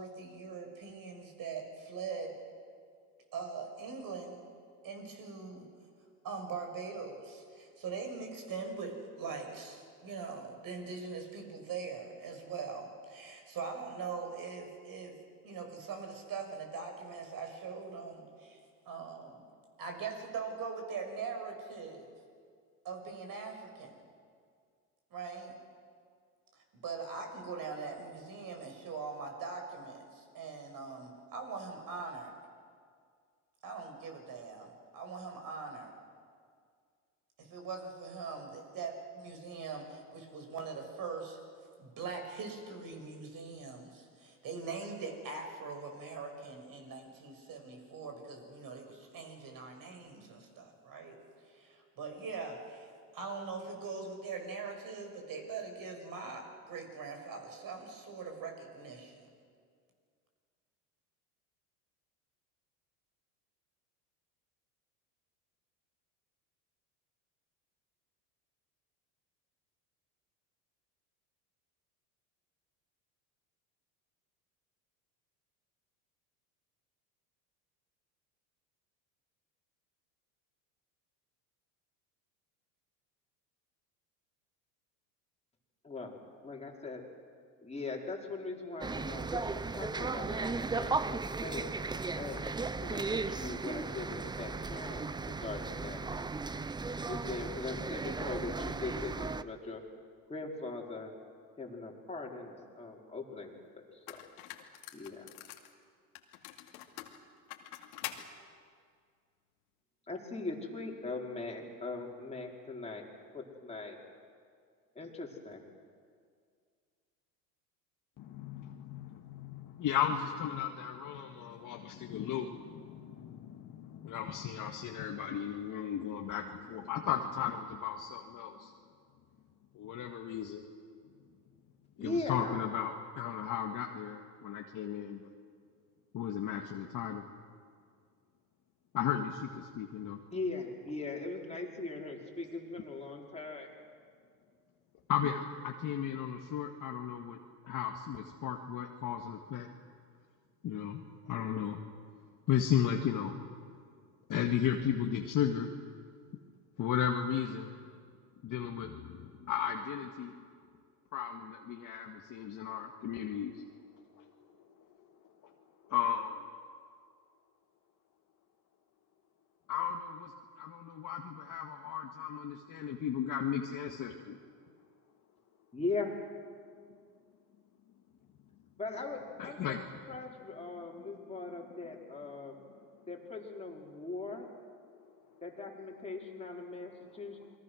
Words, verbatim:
like the Europeans that fled uh, England into um, Barbados. So they mixed in with, like, you know, the indigenous people there as well. So I don't know if, if you know, because some of the stuff in the documents I showed them, um, I guess it don't go with their narrative of being African, right? But I can go down to that museum and show all my documents, and um, I want him honored. I don't give a damn. I want him honored. If it wasn't for him, that, that museum, which was one of the first Black history museums, they named it Afro-American in nineteen seventy-four because, you know, they was changing our names and stuff, right? But yeah, I don't know if it goes with their narrative, but they better give my great-grandfather some sort of recognition. Well, like I said, yeah, that's one reason why I'm not really excited. He's the opposite. Yes, yes, he is. What I did with that regards to that. Because I see before that you did about your grandfather having a part in um, opening this. So, yeah. I see your tweet of Mac, of Mac tonight, for tonight. Interesting. Yeah, I was just coming out that room uh, while I was still Luke. And I was seeing y'all seeing everybody in the room going back and forth. I thought the title was about something else. For whatever reason. It was yeah. talking about, I don't know how I got there when I came in, but it wasn't matching the title. I heard Yashika speaking though. Yeah, yeah, it was nice hearing her speak. It's been a long time. I mean, I came in on the short. I don't know what, how, what sparked what, cause and effect. You know, I don't know. But it seemed like, you know, as you hear people get triggered for whatever reason, dealing with an identity problem that we have, it seems, in our communities. Um, I don't know what's, I don't know why people have a hard time understanding people got mixed ancestry. Yeah, but I was, I was like, surprised um, this brought up that uh, that prisoner of war, that documentation out of Massachusetts.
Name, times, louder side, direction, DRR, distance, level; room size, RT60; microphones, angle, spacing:
voice 1, 0.0-2.3 3.3-4.4 4.8-5.7 6.2-15.1 15.4-18.6 18.8-19.4 19.8-22.1 22.8-24.0 25.1-25.5 26.5-32.3 33.6-35.9 37.4-41.4 41.8-51.2 51.5-59.3, right 5 dB, 45° right, 4 dB, 6.3 m, -42 dB
voice 2, 85.8-87.0 87.6-91.6 92.1-92.4 92.7-96.3 97.1-99.8 100.3-101.1 101.6-104.2 104.9-105.3 110.1-113.0 113.3-114.0 114.9-115.6 132.0-132.6 140.3-143.7 175.7-176.1 178.8-182.6 183.1-184.5 185.4-187.4, left 3 dB, 15° left, -1 dB, 4.6 m, -40 dB
sound 1, 88.8-99.4, right 4 dB, 10° right, 0.6 m, -36 dB
sound 2, 103.4-103.5 104.1-105.7 106.1-108.3, left 14 dB, 70° left, 2.5 m, -45 dB
voice 3, 118.2-128.7 129.8-130.6 132.0-135.3 136.1-137.2 138.9-140.2 145.1-147.4 147.6-149.7 150.6-151.8 152.5-153.4 154.3-155.7 156.8-157.8 158.4-160.3 161.1-163.6 165.9-166.5 169.7-170.3 170.6-174.4 179.4-179.8, left 9 dB, 40° left, 3 dB, 1.8 m, -35 dB
28.5 x 22.5 x 6.4 m, 2.1 s
hypercardioid pair, 95°, 48 cm